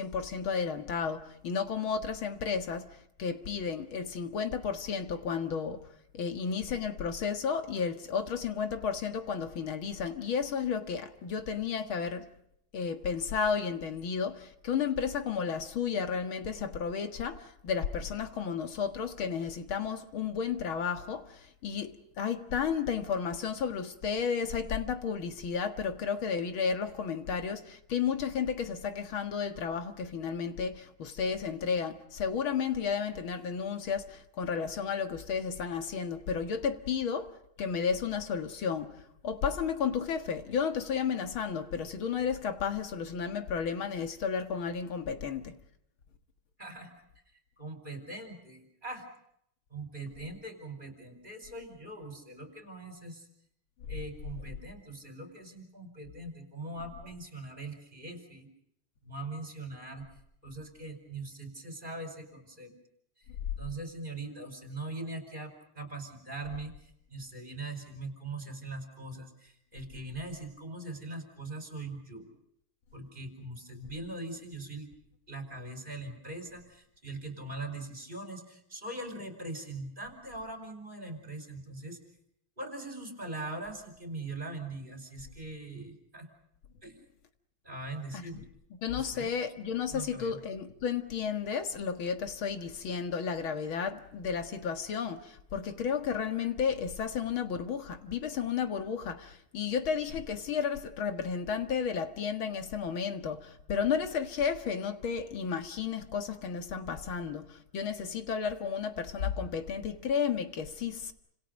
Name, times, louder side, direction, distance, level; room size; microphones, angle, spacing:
voice 1, 0.0-5.8 6.1-12.3 12.7-37.3 37.6-45.6 88.1-88.4 88.8-111.1, left 6 dB, 90° left, 2.5 m, -32 dB
voice 2, 46.6-46.9 47.3-49.1 49.7-53.2 53.9-58.5 59.0-60.1 60.4-62.7 63.6-66.7 67.1-72.3 72.9-74.9 75.3-82.0 82.6-86.3 86.8-87.0 87.6-88.5 88.9-89.3 89.9-90.4, right 2 dB, 25° right, 5.0 m, -41 dB
30.0 x 26.5 x 5.3 m
omnidirectional pair, 2.2 m